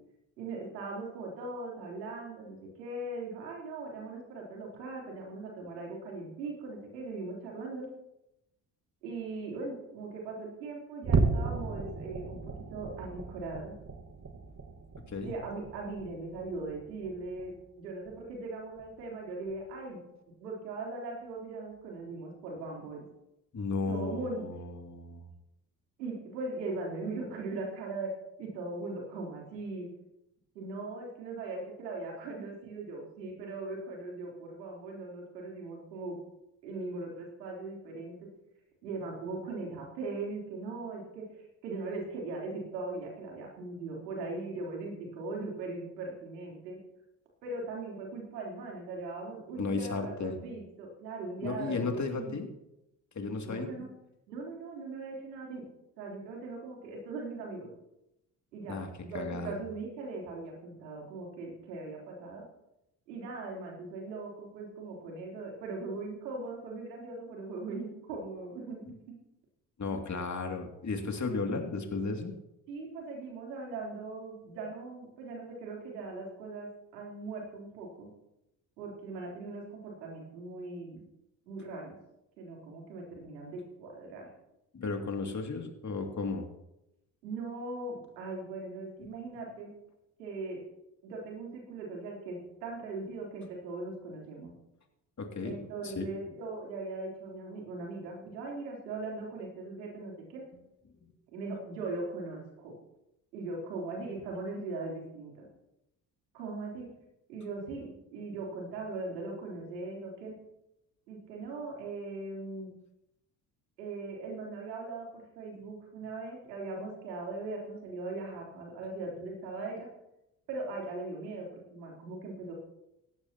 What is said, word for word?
Y me, estábamos como todos hablando, no sé qué, dijo, ay, no, vayámonos para otro local, vayámonos a tomar algo calientico, no sé qué, y seguimos charlando. Y bueno, como que pasó el tiempo, ya estábamos eh, un poquito alicorados. Ok. Y a mí, a mí se me salió decirle, yo no sé por qué llegamos al tema, yo le dije, ay, ¿vos qué vas a hablar si vos y yo nos conocimos por Bumble? Y todo el mundo, No. y pues, y el man me miró con una cara de, y todo el mundo, ¿cómo así? Y no, es que no sabía dicho que la había conocido yo, sí, pero me conoció por Bumble, no nos conocimos como en ningún otro espacio diferente. Y el man como con esa pena, es que no, es que, que yo no les quería decir todavía que la había conocido por ahí, yo me sentí como súper impertinente, pero también fue culpa del man, o sea, llevábamos un No día de habernos avisarte. visto, claro, un día No, de ¿y él no habernos te dijo a visto, ti que ellos no no, no, saben? no, no, no, no, no me había dicho nada así, o sea, simplemente dijo como que estos son mis amigos, y ya, Ah, qué yo, yo cagada. asumí que les había contado como que, que había pasado. Y nada, además yo soy loco pues como con eso, pero fue muy incómodo, fue muy gracioso, pero fue muy incómodo. No, claro. ¿Y después se volvió a hablar después de eso? Sí, pues seguimos hablando, ya no, pues ya no sé, creo que ya las cosas han muerto un poco, porque el man ha tenido unos comportamientos muy, muy raros, que no como que me terminan de cuadrar. ¿Pero con los socios o cómo? No, ay, bueno, es que imagínate que yo tengo un círculo social que es tan reducido que entre todos nos conocemos. Ok, Entonces sí. yo le había dicho a una, ami- una amiga, y yo, ay, mira, estoy hablando con este sujeto, no sé qué. Y me dijo, yo lo conozco. Y yo, ¿cómo así? Estamos en ciudades distintas. ¿Cómo así? Y yo, sí. Y yo contando, ¿dónde lo conoces o qué? Dice que no, eh, eh, el man me había hablado por Facebook una vez y habíamos quedado de vernos, él iba a viajar a, a la ciudad donde estaba ella, pero a ella le dio miedo porque el man como que empezó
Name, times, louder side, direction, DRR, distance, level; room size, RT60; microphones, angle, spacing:
voice 1, 0.4-7.9 9.0-13.7 15.2-20.0 20.4-23.0 23.9-24.4 26.0-28.1 28.4-29.9 30.6-36.2 36.6-38.1 38.8-46.8 47.4-52.3 53.4-53.9 54.3-55.7 56.0-57.7 58.5-62.4 63.1-68.8 70.1-70.2 72.7-78.1 78.8-81.0 81.5-81.9 82.4-84.3 87.2-89.7 90.2-90.6 91.0-94.5 95.4-100.4 101.3-102.7 103.3-105.5 106.3-106.9 107.3-110.3 111.1-112.7 113.8-119.9 120.5-122.5, right 3 dB, 90° right, -1 dB, 3.7 m, -40 dB
sound 1, 11.0-17.7 18.1-18.3 18.8-18.9 19.5-19.6, right 4 dB, 35° right, 1.6 m, -35 dB
voice 2, 23.5-25.3 49.6-50.4 51.4-52.5 53.1-53.7 58.7-58.9 59.1-59.5 69.8-72.3 84.7-86.4 95.2-95.6 95.8-96.1, left 4 dB, 35° left, 3 dB, 2.6 m, -34 dB
18.0 x 14.5 x 3.0 m, 0.87 s
hypercardioid pair, 50°, 49 cm